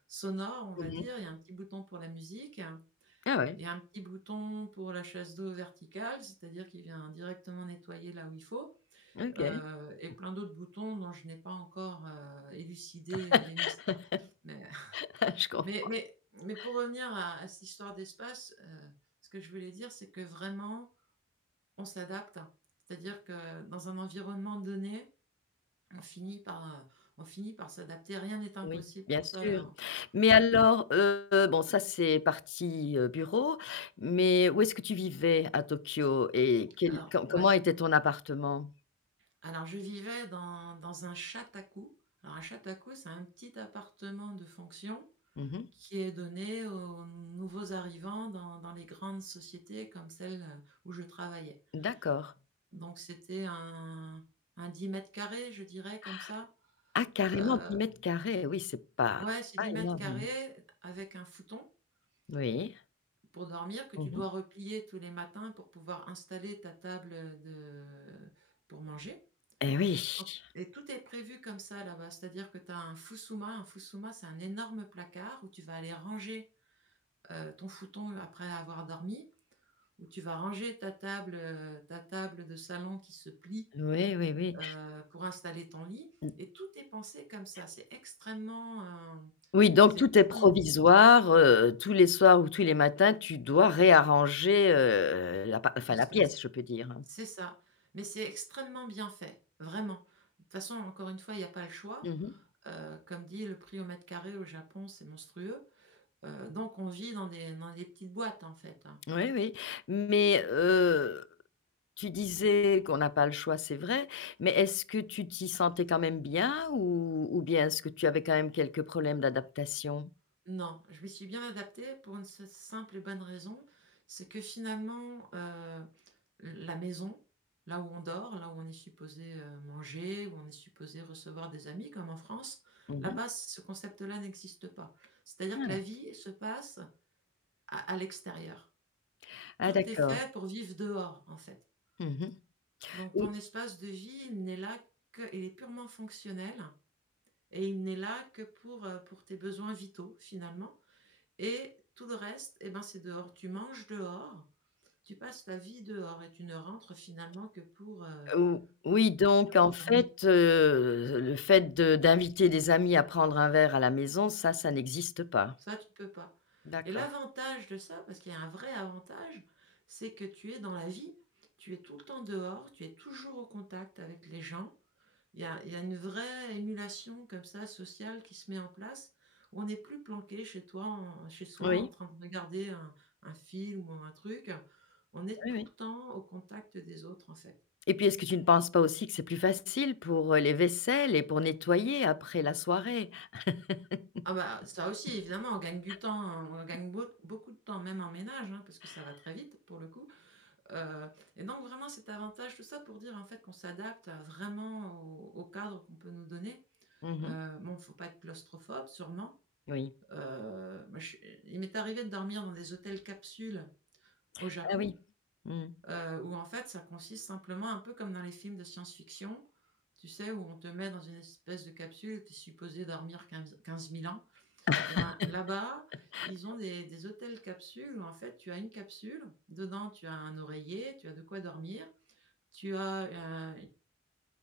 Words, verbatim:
sonore, on va Mmh mh. dire. Il y a un petit bouton pour la musique Ah ouais? et un petit bouton pour la chasse d'eau verticale, c'est-à-dire qu'il vient directement nettoyer là où il faut, OK. heu et plein d'autres boutons dont je n'ai pas encore, heu, élucidé, heu, les mystères. Mais Je mais comprends. mais mais pour revenir à à cette histoire d'espace, heu, ce que je voulais dire, c'est que vraiment, on s'adapte. C'est-à-dire que dans un environnement donné, on finit par, heu, on finit par s'adapter. Rien n'est Oui, impossible bien pour ça, sûr. hein. Mais alors, heu, bon ça c'est partie, heu, bureau, mais où est-ce que tu vivais à Tokyo et quel Alors com comment ouais. était ton appartement? Alors je vivais dans dans un chataku. Alors un chataku, c'est un petit appartement de fonction Mmh mh. qui est donné aux nouveaux arrivants dans dans les grandes sociétés comme celle, heu, où je travaillais. D'accord. Donc c'était un un dix mètres carrés, je dirais comme ça. Ah carrément dix Heu mètres carrés, oui c'est pas Ouais, c'est pas dix mètres énorme. carrés avec un futon Oui. pour dormir que Mmh tu mh. dois replier tous les matins pour pouvoir installer ta table, heu, de pour manger. Et oui. Donc et tout est prévu comme ça là-bas, c'est-à-dire que tu as un fusuma. Un fusuma, c'est un énorme placard où tu vas aller ranger, heu, ton futon après avoir dormi, où tu vas ranger ta table, heu, ta table de salon qui se plie, Oui, oui, oui. heu, pour installer ton lit Mmh. et tout est pensé comme ça. C'est extrêmement, heu, Oui, donc c'est tout est extrêmement bien. provisoire, heu, tous les soirs ou tous les matins, tu dois réarranger, heu, l'appart enfin la pièce, L'espace. je peux dire. C'est ça, mais c'est extrêmement bien fait, vraiment. De toute façon, encore une fois, il y a pas le choix. Mmh mh. Heu, comme dit, le prix au mètre carré au Japon, c'est monstrueux. Heu, donc on vit dans des dans des petites boîtes, en fait, hein. Oui, oui, mais heu, tu disais qu'on n'a pas le choix, c'est vrai, mais est-ce que tu t'y sentais quand même bien ou ou bien est-ce que tu avais quand même quelques problèmes d'adaptation? Non, je m'y suis bien adaptée pour une s simple et bonne raison, c'est que finalement, heu, la maison, là où on dort, là où on est supposé, heu, manger, où on est supposé recevoir des amis comme en France, Mmh mh. là-bas, ce concept-là n'existe pas. C'est-à-dire que la Ah. vie se passe à à l'extérieur. Ah Tout est d'accord. fait pour vivre dehors, en fait. Mmh mh. Donc ton Oui. espace de vie, il n'est là que il est purement fonctionnel et il n'est là que pour, heu, pour tes besoins vitaux, finalement et tout le reste et ben, c'est dehors. Tu manges dehors, tu passes ta vie dehors et tu ne rentres finalement que pour, heu, Ou oui, que donc en pour dormir. fait, heu, le fait de d'inviter des amis à prendre un verre à la maison, ça, ça n'existe pas? Ça, tu peux pas et D'accord. l'avantage de ça, parce qu'il y a un vrai avantage, c'est que tu es dans la vie. Tu es tout le temps dehors, tu es toujours au contact avec les gens. Il y a il y a une vraie émulation comme ça sociale qui se met en place, où on n'est plus planqué chez toi en chez soi en Oui. train de regarder un un film ou un truc. On est Oui, tout le oui. temps au contact des autres, en fait. Et puis est-ce que tu ne penses pas aussi que c'est plus facile pour, heu, les vaisselles et pour nettoyer après la soirée? Ah bah, ça aussi évidemment, on gagne du temps, on gagne beau beaucoup de temps, même en ménage, hein, parce que ça va très vite pour le coup. Heu et donc vraiment cet avantage, tout ça pour dire en fait qu'on s'adapte à vraiment au au cadre qu'on peut nous donner. Mmh mh. Heu, bon, faut pas être claustrophobe sûrement. Oui. Heu, moi je suis il m'est arrivé de dormir dans des hôtels capsules au Ah Japon, oui. Mmh. heu, où en fait ça consiste simplement un peu comme dans les films de science-fiction, tu sais? Où on te met dans une espèce de capsule, tu es supposé dormir quinze quinze mille ans et ben, là-bas, ils ont des des hôtels capsules où en fait tu as une capsule, dedans tu as un oreiller, tu as de quoi dormir, tu as, heu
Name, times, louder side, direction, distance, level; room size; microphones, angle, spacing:
voice 1, 0.1-2.8 3.1-3.2 3.5-14.0 14.4-15.0 15.6-18.9 19.3-20.9 21.8-22.5 22.9-25.1 25.9-29.7 36.9-37.5 39.4-41.9 42.2-45.1 45.7-51.6 52.7-54.2 54.6-56.5 57.3-57.8 59.2-61.7 63.3-69.2 70.5-76.4 77.2-79.2 80.0-83.6 84.5-86.1 86.4-89.3 90.3-90.7 95.9-96.2 97.1-97.6 97.9-109.0 120.5-125.9 126.4-127.2 127.7-136.9 137.7-138.7 139.6-141.6 142.9-144.8 145.1-146.7 147.5-151.7 152.0-154.4 155.1-158.3 159.6-160.1 165.7-171.1 171.6-174.7 175.3-187.5 194.3-206.6 207.2-209.3 210.1-213.7 214.0-214.1 214.4-214.9 215.8-219.4 220.0-231.9 232.5-233.7, right 2 dB, 85° right, 1.8 m, -42 dB
voice 2, 3.3-3.6 9.2-9.6 13.3-14.2 14.9-15.7 28.6-38.7 45.4-45.7 51.7-52.3 56.0-56.3 56.9-58.7 59.0-59.2 59.6-60.3 62.3-62.7 64.0-64.2 69.6-70.4 83.8-84.7 86.2-86.3 89.5-97.0 102.0-102.3 109.1-111.2 112.0-120.1 132.9-133.2 135.6-135.8 139.3-140.2 142.0-142.4 142.8-143.3 158.3-165.5 166.7-167.0 181.6-181.9 185.4-185.6 187.9-194.1 207.0-207.3 209.7-209.9 214.6-214.9 215.5-215.7 224.7-225.0 226.1-226.3, left 6 dB, 75° left, 0.4 m, -27 dB
7.1 x 4.5 x 4.1 m
head